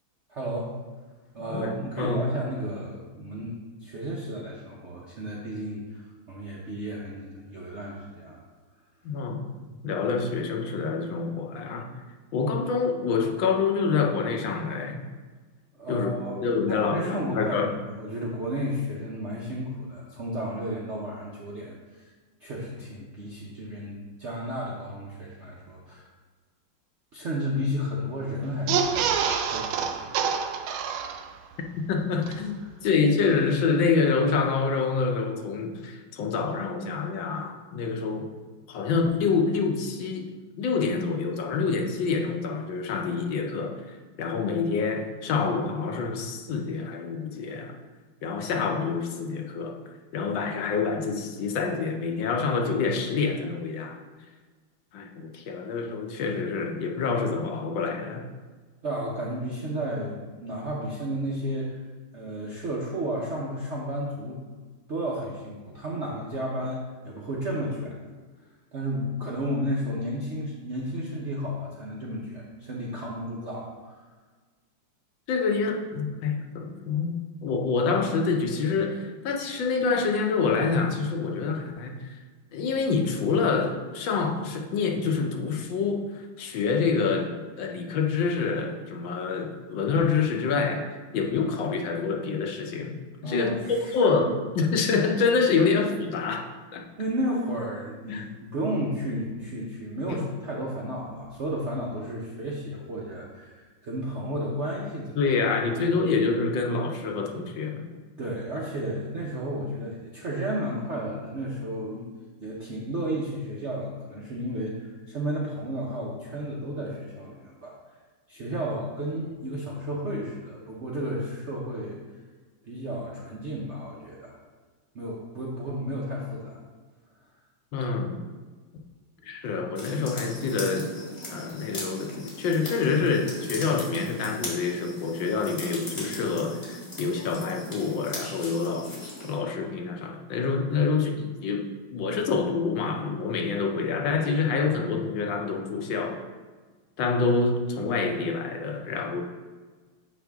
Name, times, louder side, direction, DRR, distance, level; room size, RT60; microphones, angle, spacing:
voice 1, 0.3-0.7 1.3-8.4 15.7-22.1 22.4-26.1 27.1-29.2 29.5-30.8 58.8-61.8 62.1-64.4 64.9-68.0 68.7-74.0 93.2-93.7 94.0-94.2 97.0-105.2 105.7-105.8 108.2-112.1 112.4-117.7 118.3-122.0 122.7-124.4 124.9-126.6, equal, 60° right, -4 dB, 0.7 m, -33 dB
voice 2, 1.5-2.3 9.0-9.4 9.7-11.9 12.3-15.0 15.9-17.8 31.8-38.3 38.7-40.3 40.6-43.8 44.2-47.7 48.2-49.8 50.1-54.0 54.9-58.2 75.3-82.2 82.5-87.3 87.6-90.8 91.1-93.0 93.2-96.5 96.7-96.8 98.1-98.3 100.1-100.2 105.2-107.9 127.7-128.2 129.2-130.9 131.3-138.9 139.2-146.2 147.0-149.2, left 4 dB, 70° left, 2 dB, 1.4 m, -27 dB
sound 1, 28.5-31.5 31.9-32.0 32.2-32.3, right 7 dB, 80° right, 1.4 m, -27 dB
sound 2, 129.7-139.4, left 1 dB, 20° left, 2.2 m, -38 dB
7.5 x 4.9 x 3.5 m, 1.4 s
omnidirectional pair, 2.2 m